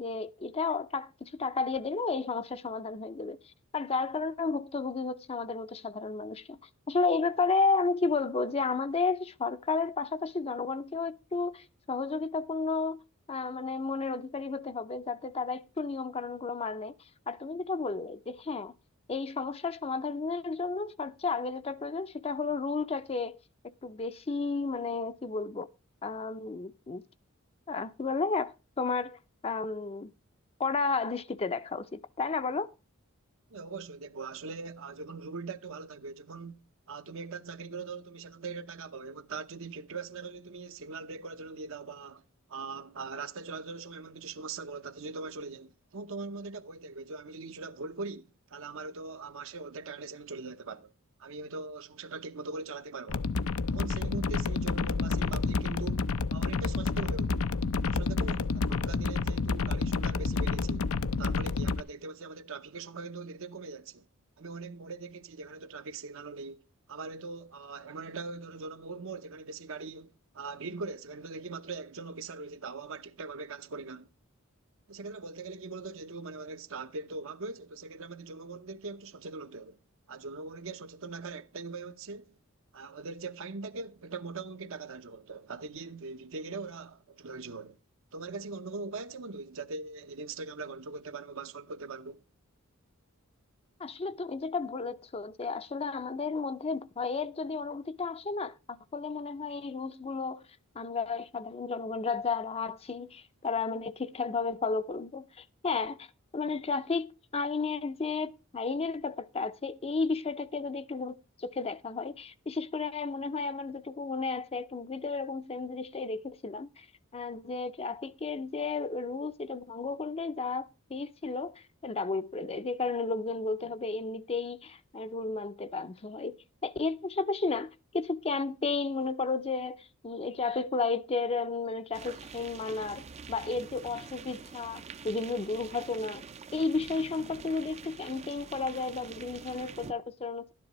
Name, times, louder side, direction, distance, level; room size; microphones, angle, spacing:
voice 1, 0.0-3.4 3.7-6.6 6.9-13.0 13.3-16.9 17.3-18.7 19.1-23.4 23.8-25.7 26.0-27.0 27.7-30.1 30.6-32.7 93.8-100.4 100.8-106.1 106.3-107.1 107.3-116.9 117.1-126.3 126.6-136.2 136.5-140.5, left 4 dB, 30° left, 0.5 m, -32 dB
voice 2, 33.5-36.6 36.9-42.2 42.5-50.9 51.2-53.2 53.7-57.5 57.8-64.1 64.4-74.1 74.9-79.8 80.1-82.4 82.7-87.8 88.1-92.2, right 4 dB, 65° right, 0.8 m, -41 dB
sound 1, 53.1-61.8, left 4 dB, 90° left, 0.6 m, -29 dB
sound 2, 131.9-139.9, right 5 dB, 30° right, 0.4 m, -46 dB
12.5 x 10.5 x 3.0 m
head